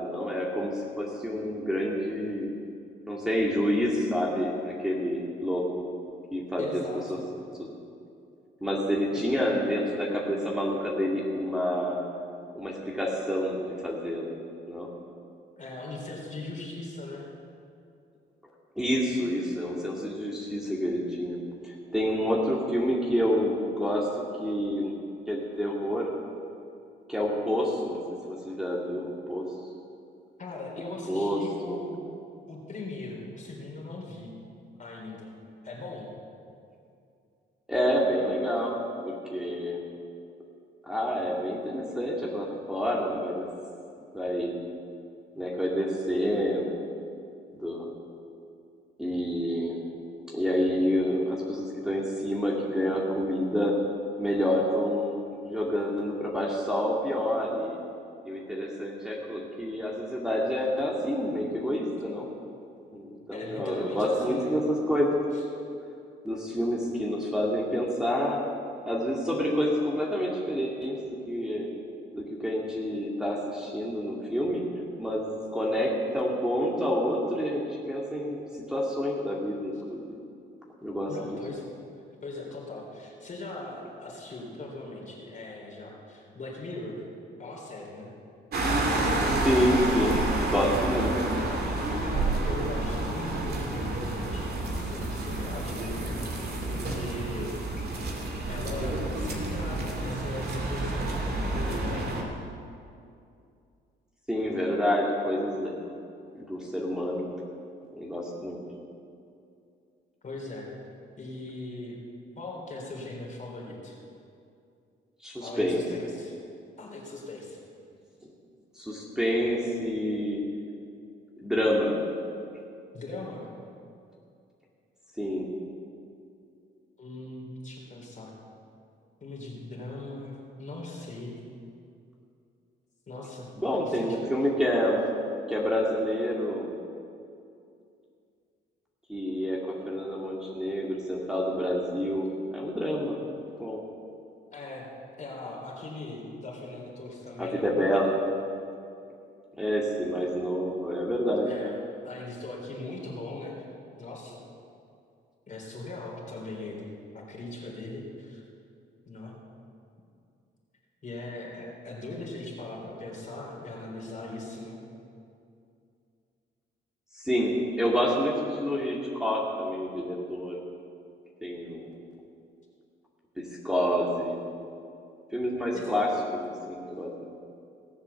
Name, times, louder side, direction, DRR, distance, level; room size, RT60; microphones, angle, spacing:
voice 1, 0.0-2.5 3.1-5.9 6.3-6.8 7.1-7.2 7.6-7.7 8.6-12.1 12.6-14.4 14.7-14.9 18.8-21.4 21.6-25.0 25.3-26.1 27.1-28.0 28.3-29.4 31.1-31.4 31.6-31.8 37.7-38.8 39.1-39.8 40.9-43.4 44.1-44.5 45.4-46.7 47.5-47.9 49.0-49.8 50.3-53.8 54.2-57.8 58.2-62.3 62.9-65.1 66.2-68.4 68.8-71.7 72.1-74.6 75.0-78.4 78.7-80.2 80.8-81.4 89.4-91.4 104.3-105.7 106.3-107.3 108.0-108.6 115.2-116.1 118.7-120.4 121.4-122.0 125.2-125.5 133.6-135.1 135.5-136.7 139.1-143.2 143.6-143.8 147.4-148.1 149.6-151.5 167.1-170.6 171.4-171.9 173.4-174.4 175.3-177.2, equal, 5° right, -5 dB, 2.2 m, -28 dB
voice 2, 6.6-7.2 9.1-9.2 15.6-17.3 30.4-32.1 32.5-34.3 34.8-35.3 35.6-36.1 63.3-64.6 65.3-65.4 81.1-81.7 82.2-87.0 87.4-88.1 92.0-96.1 96.7-97.6 98.5-101.4 101.7-102.1 110.2-110.7 111.2-112.0 112.4-114.0 115.4-116.4 116.8-117.6 122.9-123.5 127.0-128.4 129.2-131.4 133.1-134.2 143.4-143.6 144.5-144.9 145.2-147.8 151.5-151.8 152.0-153.6 154.0-154.4 155.5-156.9 157.1-158.4 159.0-159.4 161.0-164.8 175.7-175.9, left 2 dB, 40° left, -2 dB, 3.8 m, -40 dB
sound 1, 88.5-102.2, right 2 dB, 50° right, 2.4 m, -29 dB
17.5 x 7.3 x 7.0 m, 2.5 s
cardioid pair, 90°, 20 cm